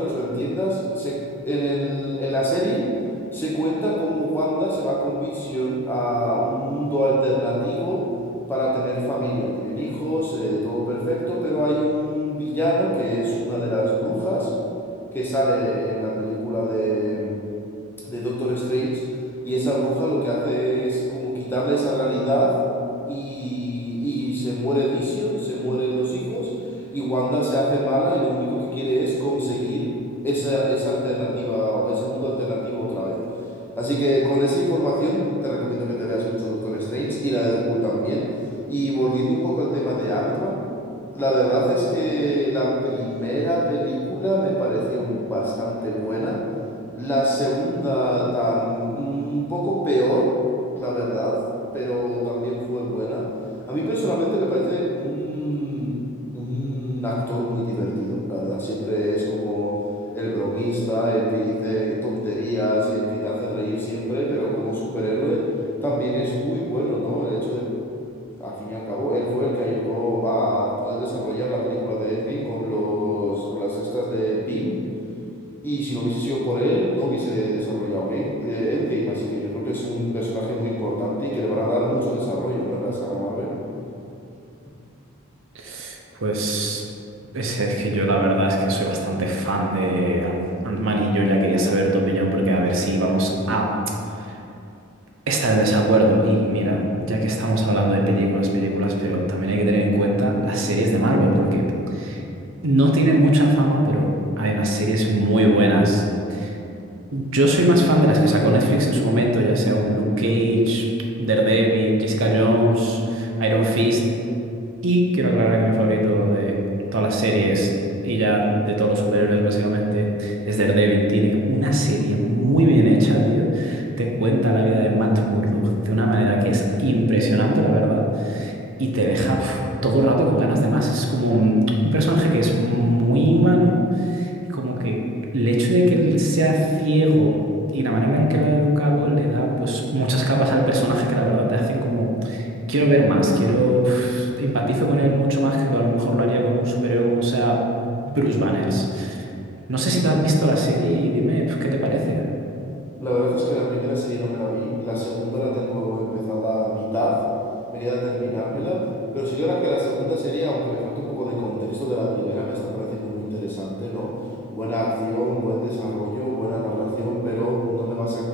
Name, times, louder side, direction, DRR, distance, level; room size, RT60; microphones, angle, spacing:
voice 1, 0.0-2.9 3.3-8.0 8.5-14.5 15.1-17.4 18.1-19.0 19.4-22.6 23.1-26.5 26.9-29.9 30.2-33.2 33.8-38.3 38.7-40.6 41.1-46.4 46.9-50.3 50.7-51.4 51.7-53.3 53.7-56.0 56.3-59.8 60.1-65.5 65.8-67.7 68.4-74.8 75.6-83.6 153.0-157.2 157.7-164.1 164.5-168.2, equal, 10° left, -5 dB, 0.8 m, -24 dB
voice 2, 85.5-86.8 87.3-93.7 94.2-94.4 95.3-101.6 101.9-102.2 102.6-106.0 106.3-106.5 107.1-110.8 111.2-114.0 114.8-116.6 116.9-117.7 118.0-128.5 128.8-135.0 135.3-137.4 137.7-149.3 149.7-152.3, right 1 dB, 70° right, 1 dB, 0.7 m, -20 dB
5.1 x 4.2 x 4.5 m, 2.6 s
head